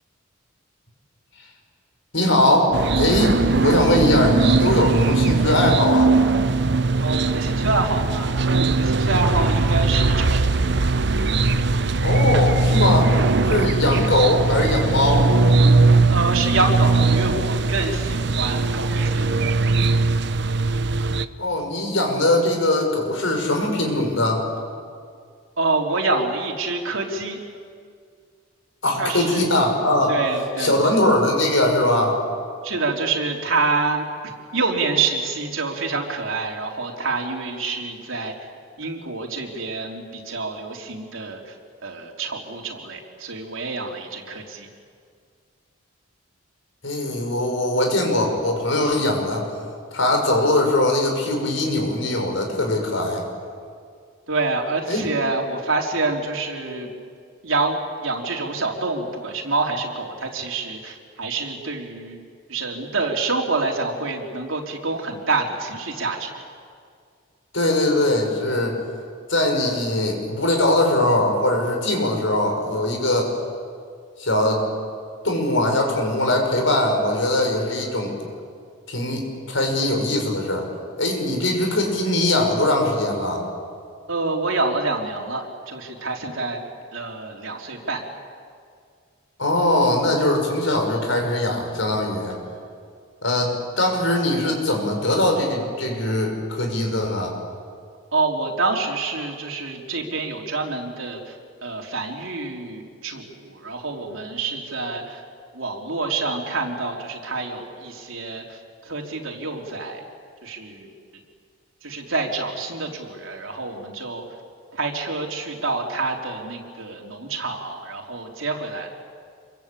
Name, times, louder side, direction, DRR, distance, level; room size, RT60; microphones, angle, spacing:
voice 1, 2.1-6.1 12.0-13.1 13.4-15.3 21.4-24.4 28.8-30.1 30.6-32.2 46.8-49.5 49.9-53.2 54.9-55.0 67.5-68.8 69.3-73.3 74.2-74.6 75.2-78.1 78.9-80.7 81.0-83.4 89.4-92.4 93.2-97.4, left 1 dB, 70° left, 2 dB, 5.8 m, -21 dB
sound 1, 2.7-21.2, right 3 dB, 55° right, 0.8 m, -20 dB
voice 2, 7.0-8.3 8.6-10.7 16.1-19.3 25.6-27.4 29.0-29.5 30.1-30.7 32.6-34.0 34.5-38.3 38.8-41.6 41.8-44.7 54.3-56.9 57.4-62.2 62.5-66.3 84.1-86.6 86.9-88.0 98.1-101.4 101.6-105.2 105.5-108.6 108.8-110.0 110.4-110.9 111.8-114.2 114.7-118.9, right 3 dB, 75° right, 0 dB, 3.8 m, -27 dB
27.5 x 23.0 x 8.5 m, 2.1 s
head